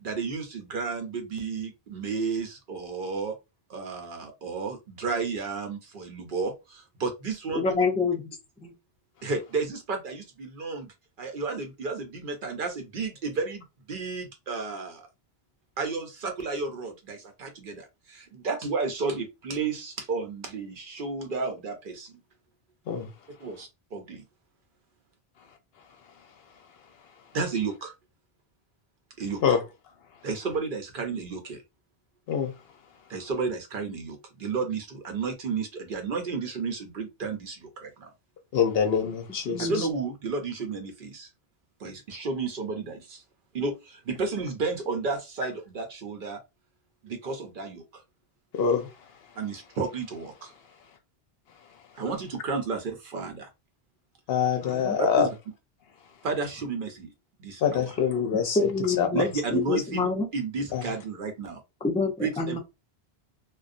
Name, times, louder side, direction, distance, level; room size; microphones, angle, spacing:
voice 1, 0.0-3.3 3.7-7.8 9.2-13.6 13.9-15.1 15.8-22.2 23.4-24.2 27.3-27.9 29.2-29.4 30.2-31.6 33.1-38.1 39.7-41.3 41.8-43.2 43.5-46.4 47.0-48.0 49.4-50.5 52.0-53.5 55.0-55.3 56.2-57.1 57.4-57.9 59.1-60.1 60.3-61.6 62.2-62.6, right 4 dB, 60° right, 0.7 m, -32 dB
voice 2, 7.5-8.3 8.6-8.7 39.5-39.9 54.7-54.9 58.6-60.3 61.8-62.6, left 4 dB, 10° left, 0.3 m, -27 dB
voice 3, 38.5-39.9 48.5-48.9 54.3-55.3 57.6-58.7 59.0-59.2 60.7-60.9, left 7 dB, 70° left, 0.8 m, -25 dB
2.5 x 2.0 x 2.4 m
omnidirectional pair, 1.1 m